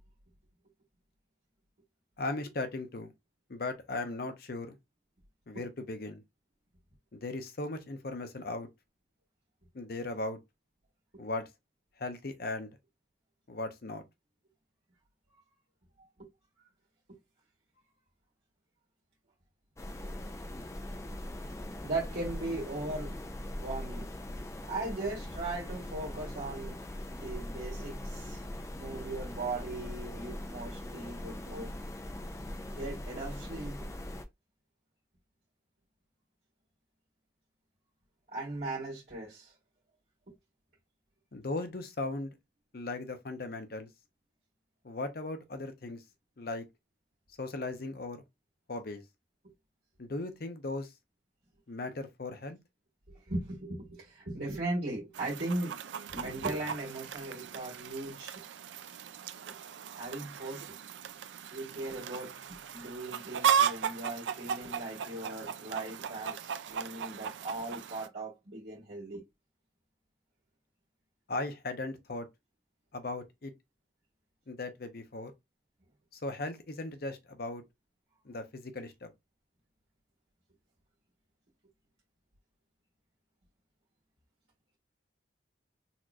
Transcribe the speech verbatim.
I'm starting to, but I'm not sure where to begin. There is so much information out there about what's healthy and what's not. That can be overwhelming. I just try to focus on the basics. Move your body, eat mostly good food, get enough sleep, and manage stress. Those do sound like the fundamentals. What about other things like socializing or hobbies? Do you think those matter for health? Definitely, I think mental and emotional health are huge. Having folks you care about doing things you enjoy, feeling like your life has meaning that all part of big and healthy. I hadn't thought about it that way before. So, health isn't just about the physical stuff.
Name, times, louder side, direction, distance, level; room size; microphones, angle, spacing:
voice 1, 2.2-3.1 3.5-4.8 5.5-6.2 7.1-8.7 9.7-10.4 11.2-11.5 12.0-12.7 13.5-14.0 41.3-42.3 42.7-43.9 44.8-46.0 46.4-46.6 47.4-48.2 48.7-49.0 50.0-50.9 51.7-52.6 71.3-72.3 72.9-73.5 74.5-75.3 76.1-77.6 78.2-79.1, left 2 dB, 50° left, 0.7 m, -37 dB
sound 1, 19.8-34.2, left 1 dB, 15° left, 0.4 m, -41 dB
voice 2, 21.8-23.2 23.6-24.1 24.7-26.8 27.1-28.4 28.7-31.7 32.7-33.9 38.3-39.5 40.3-40.4 53.1-55.7 56.1-58.4 60.0-60.8 61.5-62.4 62.7-69.2, right 2 dB, 55° right, 1.9 m, -38 dB
Chicken rooster, 55.1-68.1, right 8 dB, 75° right, 0.4 m, -36 dB
4.1 x 3.0 x 2.4 m
head